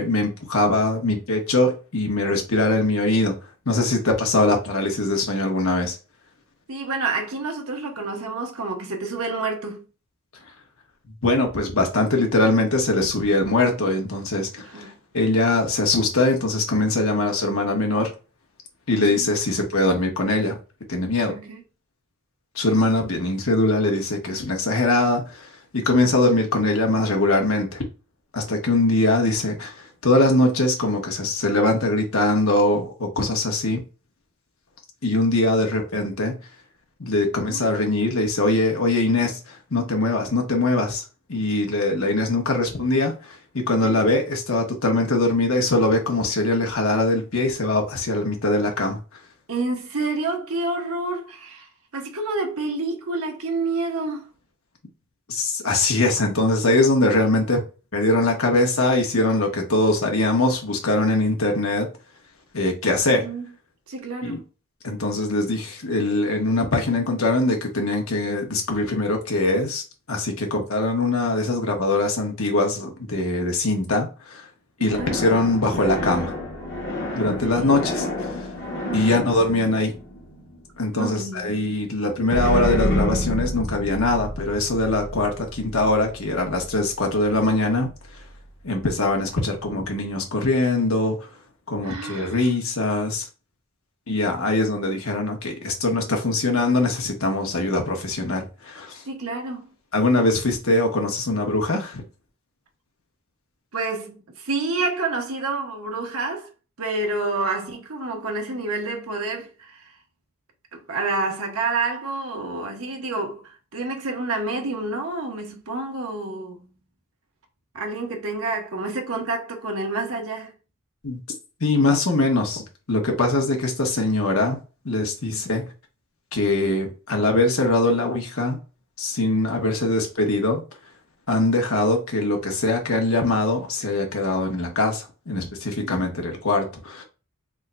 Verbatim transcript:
me empujaba mi pecho y me respirara en mi oído. No sé si te ha pasado la parálisis de sueño alguna vez. Sí, bueno, aquí nosotros lo conocemos como que se te sube el muerto. Bueno, pues bastante literalmente se le subía el muerto, entonces Ujú. ella se asusta, entonces comienza a llamar a su hermana menor y le dice si se puede dormir con ella, que tiene miedo. Ok. Su hermana, bien incrédula, le dice que es una exagerada y comienza a dormir con ella más regularmente. Hasta que un día dice, todas las noches como que se, se levanta gritando o cosas así. Y un día de repente le comienza a reñir, le dice, oye, oye Inés, no te muevas, no te muevas. Y le- la Inés nunca respondía. Y cuando la ve, estaba totalmente dormida y solo ve como si ella le jalara del pie y se va hacia la mitad de la cama. ¿En serio? ¡Qué horror! Así como de película, qué miedo. S- Así es, entonces ahí es donde realmente perdieron la cabeza, hicieron lo que todos haríamos, buscaron en internet eh, qué hacer. Ujú. Sí, claro. Y entonces les dije, el- en una página encontraron de que tenían que descubrir primero qué es, así que compraron una de esas grabadoras antiguas de, de cinta y la ¿Ya? pusieron bajo la cama durante las noches y ya no dormían ahí. Entonces Mm. ahí la primera hora de las grabaciones nunca había nada, pero eso de la cuarta, quinta hora, que eran las tres cuatro de la mañana, empezaban a escuchar como que niños corriendo, como que risas. Y ya, ahí es donde dijeron, ok, esto no está funcionando, necesitamos ayuda profesional. Sí, claro. ¿Alguna vez fuiste o conoces una bruja? Pues sí he conocido brujas, pero así como con ese nivel de poder para sacar algo o así, digo, tiene que ser una medium, ¿no? Me supongo, o alguien que tenga como ese contacto con el más allá. Sí, más o menos. Lo que pasa es de que esta señora les dice que al haber cerrado la Ouija sin haberse despedido, han dejado que lo que sea que han llamado se haya quedado en la casa, en específicamente en el cuarto.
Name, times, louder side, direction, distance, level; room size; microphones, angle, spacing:
voice 1, 0.0-3.3 3.7-6.0 11.2-18.1 18.9-20.6 20.9-21.3 22.5-27.8 28.3-33.8 35.0-36.4 37.0-41.0 41.3-49.0 55.3-57.6 57.9-61.9 62.5-63.2 64.2-64.4 64.8-74.5 74.8-76.3 77.1-78.5 78.9-79.9 80.8-87.9 88.6-91.2 91.7-93.3 94.1-99.0 99.9-102.0 121.0-121.2 121.6-124.6 124.8-125.7 126.3-128.6 129.0-130.6 131.3-137.0, left 2 dB, 75° left, 1.2 m, -22 dB
voice 2, 6.7-9.8 12.2-12.3 14.7-14.9 19.0-19.3 21.2-21.6 37.4-37.6 43.8-44.1 49.5-54.2 63.2-63.4 63.9-64.4 74.8-75.2 77.4-77.7 78.7-79.1 80.9-81.8 89.4-89.5 91.8-92.4 99.1-99.7 103.7-106.5 106.8-109.9 110.7-116.7 117.7-120.5 125.3-125.4 135.8-136.1, right 3 dB, 85° right, 1.1 m, -29 dB
sound 1, 74.9-80.8 82.3-87.6, left 1 dB, 50° left, 1.4 m, -29 dB
3.9 x 3.6 x 2.3 m
head